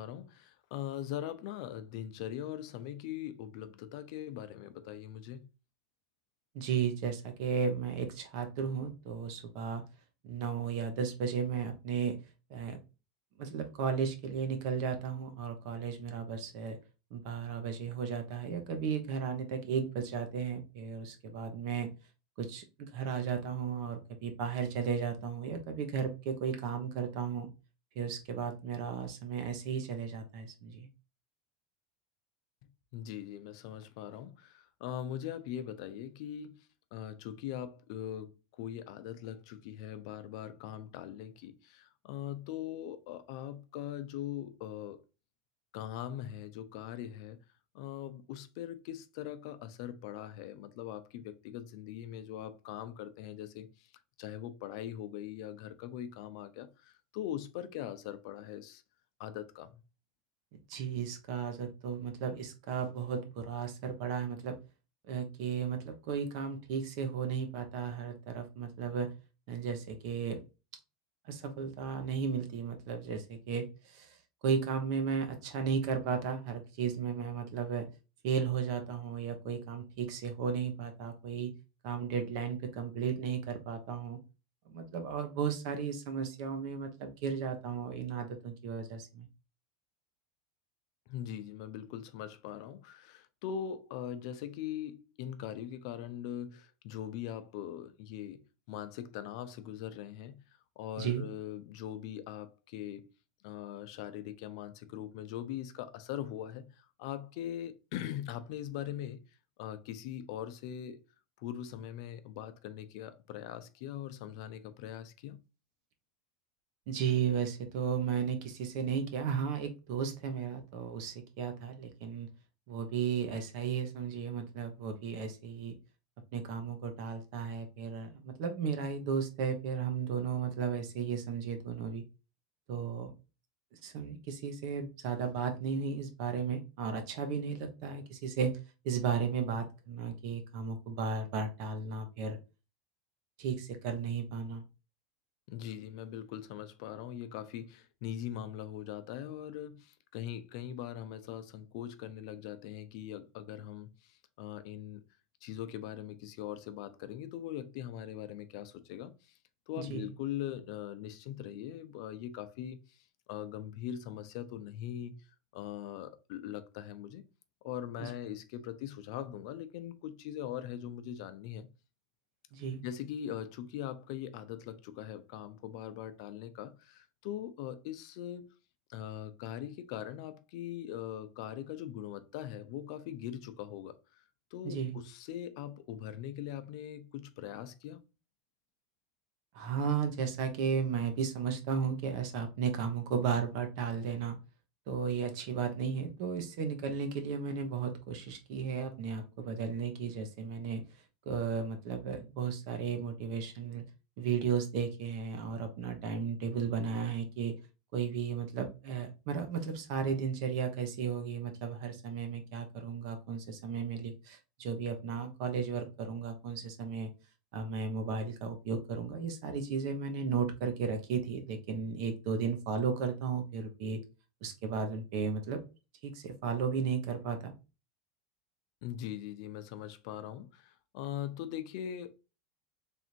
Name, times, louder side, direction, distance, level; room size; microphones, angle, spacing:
voice 1, 0.0-5.5 32.9-36.7 36.9-45.0 45.7-47.4 47.7-53.9 54.2-58.8 59.2-59.8 91.1-100.4 100.8-103.1 103.4-109.2 109.6-111.0 111.4-115.4 145.5-155.0 155.4-159.3 159.7-163.0 163.3-165.2 165.5-167.2 167.6-171.7 172.8-178.5 178.9-184.0 184.5-188.0 228.8-232.1, left 11 dB, 65° left, 0.6 m, -41 dB
voice 2, 6.5-9.8 10.2-12.2 12.5-12.8 13.4-16.8 17.1-21.9 22.4-27.5 27.9-30.9 60.7-64.6 65.1-69.1 69.5-70.4 71.3-74.2 74.4-77.9 78.2-81.5 81.8-84.2 84.7-89.3 101.0-101.3 116.9-122.3 122.7-125.7 126.3-132.0 132.7-133.1 133.8-138.6 138.8-142.4 143.4-144.6 159.8-160.1 168.0-168.1 172.5-172.8 184.6-185.0 189.5-194.4 194.9-200.8 201.3-203.8 204.2-207.5 207.9-217.1 217.5-224.0 224.4-225.6 226.0-227.5, right 6 dB, 60° right, 1.0 m, -34 dB
3.4 x 2.6 x 4.5 m
supercardioid pair, 145°, 3 cm